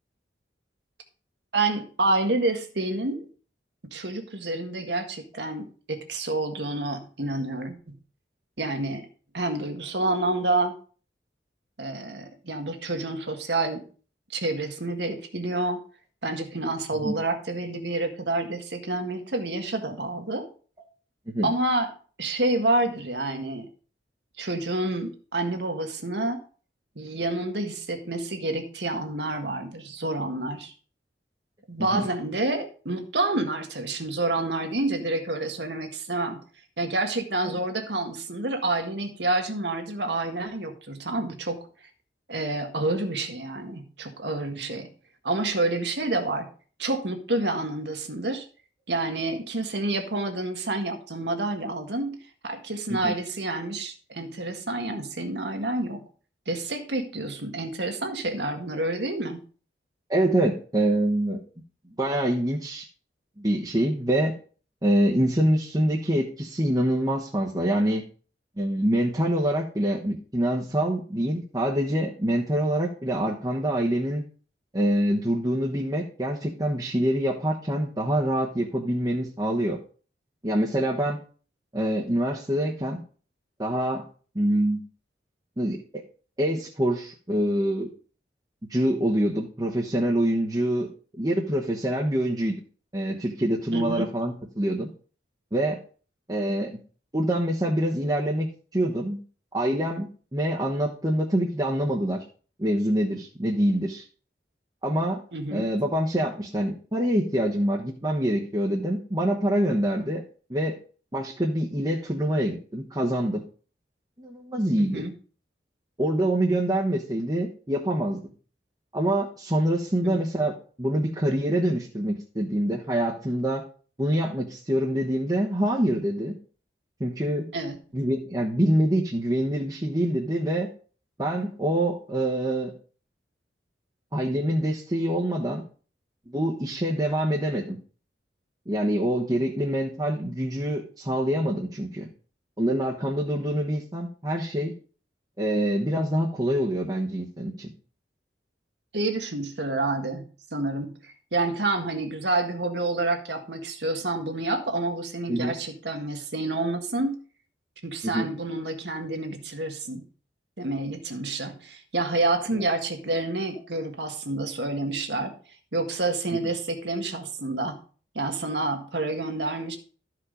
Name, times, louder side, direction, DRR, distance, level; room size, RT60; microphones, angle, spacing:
voice 1, 1.5-3.3 3.9-8.0 8.6-9.1 9.3-10.7 11.8-13.8 14.3-15.8 16.2-20.5 21.4-21.9 22.2-23.7 24.4-26.4 26.9-30.7 31.7-36.4 36.8-41.7 42.3-44.9 45.2-46.5 46.8-48.4 48.9-52.2 52.4-56.0 56.5-59.4 93.7-94.1 105.3-105.6 114.8-115.1 120.0-120.2 127.5-127.8 148.9-150.3 150.5-157.1 157.8-160.0 160.6-165.3 165.7-167.8 168.1-169.8, right 2 dB, 75° right, 6 dB, 1.7 m, -28 dB
voice 2, 60.1-61.4 62.0-62.9 63.4-64.3 64.8-68.0 68.6-74.2 74.7-79.8 80.4-81.2 81.7-83.0 83.6-84.0 84.3-84.8 85.6-86.0 86.4-87.9 88.7-92.5 92.9-94.9 95.5-95.8 96.3-96.8 97.1-98.5 98.7-99.2 99.5-102.2 102.6-104.0 104.8-105.2 105.5-110.2 110.5-110.8 111.1-113.4 114.2-115.0 116.0-118.2 118.9-120.5 120.8-123.6 124.0-126.3 127.0-127.5 127.9-130.7 131.2-132.7 134.1-135.6 136.3-137.8 138.7-142.1 142.6-144.7 145.4-147.7 155.3-155.5 158.0-158.3 162.5-162.7, right 1 dB, 20° right, -3 dB, 1.2 m, -25 dB
13.0 x 4.9 x 5.2 m, 0.40 s
head